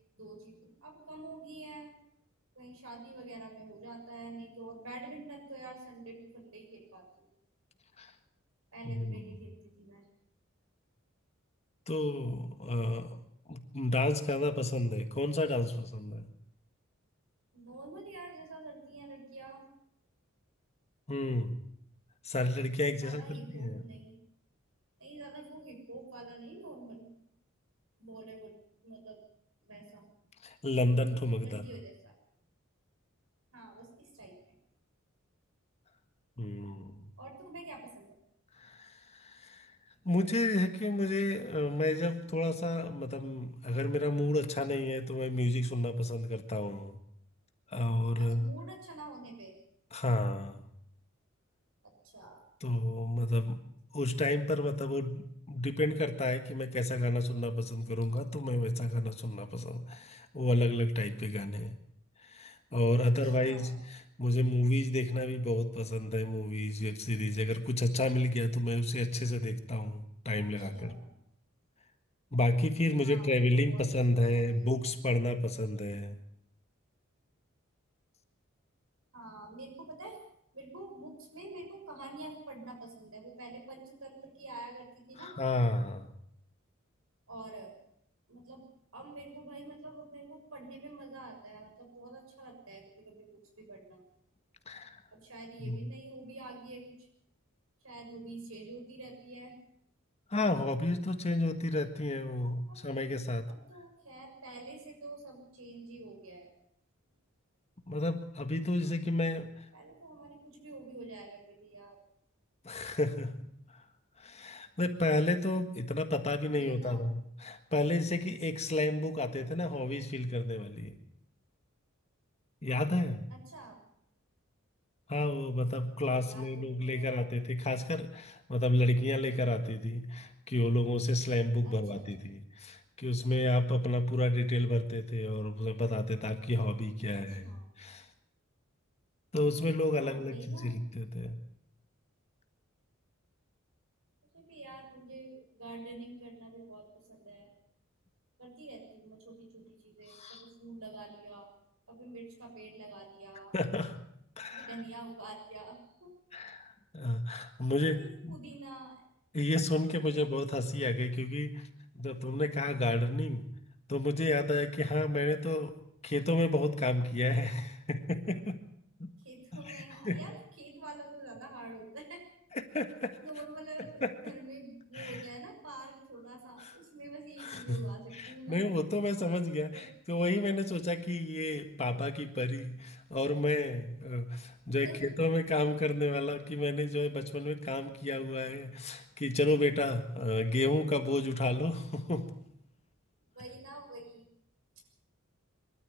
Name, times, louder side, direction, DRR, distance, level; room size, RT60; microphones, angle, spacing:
voice 1, 0.2-2.0 2.6-7.3 8.7-10.0 17.5-19.7 23.0-24.2 25.0-27.0 28.0-28.5 28.8-29.2 29.6-30.0 31.4-32.1 33.5-34.6 37.2-38.1 48.2-49.5 51.8-52.4 63.0-63.9 70.3-71.1 73.0-73.8 74.1-74.7 79.1-80.2 80.5-85.3 87.3-87.7 88.3-88.6 88.9-94.0 95.1-97.1 97.8-99.6 102.7-102.9 103.4-106.5 109.7-112.0 116.5-117.1 123.3-123.8 126.2-127.2 131.6-132.0 137.1-137.7 140.0-140.8 144.3-147.5 148.4-151.5 151.9-153.6 154.5-156.1 157.8-159.0 160.1-160.7 169.2-172.2 173.2-178.6 179.7-179.9 184.8-185.1 193.4-194.2, right 2 dB, 75° right, 4 dB, 6.9 m, -47 dB
voice 2, 8.8-9.2 11.9-13.2 13.5-16.2 21.1-21.6 22.3-23.8 30.4-31.6 36.4-37.0 38.6-39.7 40.1-47.0 47.7-48.5 49.9-50.6 52.6-53.6 53.9-61.7 62.3-71.0 72.3-76.2 85.2-86.1 94.7-95.0 95.6-95.8 100.3-103.5 107.9-109.5 112.7-113.5 114.2-121.0 122.6-123.3 125.1-138.1 139.3-141.4 150.1-150.4 153.5-154.0 154.4-154.7 156.3-158.4 159.3-161.6 162.0-163.5 163.9-165.7 166.0-168.6 169.0-169.1 169.5-170.2 172.5-173.2 174.0-174.1 174.9-175.2 176.6-176.7 177.4-177.8 178.1-192.3, left 1 dB, 30° left, 7 dB, 1.6 m, -31 dB
23.5 x 13.5 x 8.6 m, 0.70 s
head